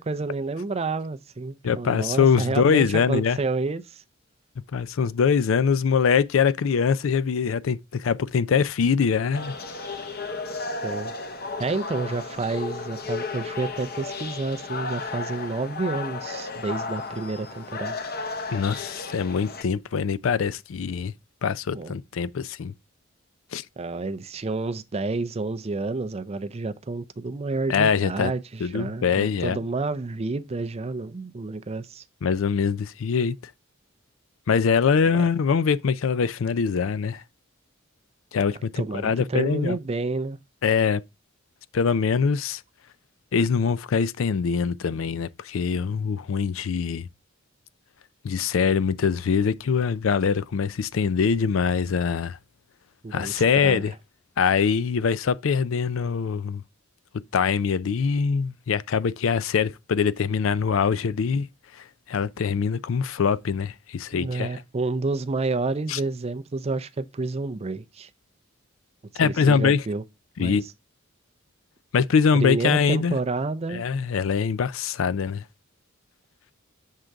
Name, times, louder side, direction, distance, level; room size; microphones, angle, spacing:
voice 1, 0.0-4.0 10.8-11.1 11.6-18.0 21.7-21.9 23.8-32.0 35.1-35.2 38.8-40.4 53.0-53.8 64.1-68.1 69.2-70.0 70.4-70.6 72.4-73.9, right 3 dB, 30° right, 0.5 m, -29 dB
voice 2, 1.6-3.4 4.7-9.5 18.5-21.1 21.4-22.7 23.5-23.6 27.7-28.3 28.6-29.6 32.2-33.4 34.5-37.2 38.3-39.8 40.6-41.0 41.7-42.6 43.3-47.1 48.2-52.4 53.1-53.9 54.4-56.6 57.3-61.5 61.8-64.5 65.9-66.0 69.2-69.8 70.4-70.6 71.9-73.2 73.7-75.4, left 6 dB, 70° left, 0.4 m, -23 dB
sound 1, 9.3-19.6, left 3 dB, 50° left, 0.9 m, -34 dB
6.5 x 3.7 x 4.5 m
head